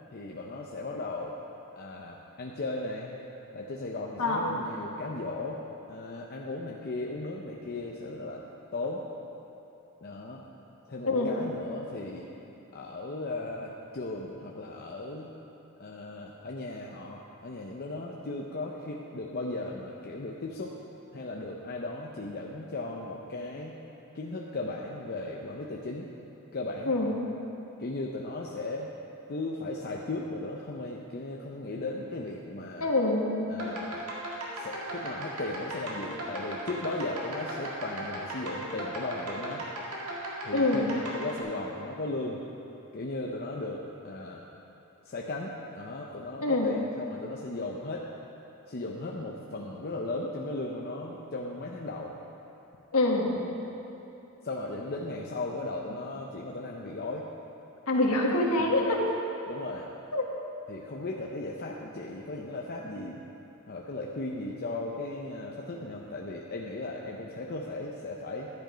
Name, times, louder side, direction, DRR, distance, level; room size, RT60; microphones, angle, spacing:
voice 1, 0.1-1.4 1.8-3.1 3.5-5.6 5.9-8.4 8.7-9.0 10.0-10.5 10.9-12.3 12.7-15.3 15.8-20.8 21.1-23.7 24.1-26.1 26.5-26.9 27.8-28.9 29.3-32.9 33.5-34.0 34.5-39.7 40.4-42.4 42.9-44.4 45.0-48.1 48.7-52.1 54.4-57.3 58.0-58.3 59.5-59.9 60.7-63.2 63.7-68.5, left 2 dB, 45° left, -2 dB, 0.7 m, -36 dB
voice 2, 26.9-27.2 32.8-33.5 40.5-40.9 46.4-46.7 52.9-53.4 57.9-59.0 60.1-60.2, left 2 dB, 75° left, -1 dB, 1.6 m, -25 dB
sound 1, 33.5-41.4, right 1 dB, 80° right, 2.1 m, -37 dB
12.0 x 9.0 x 5.1 m, 2.9 s
head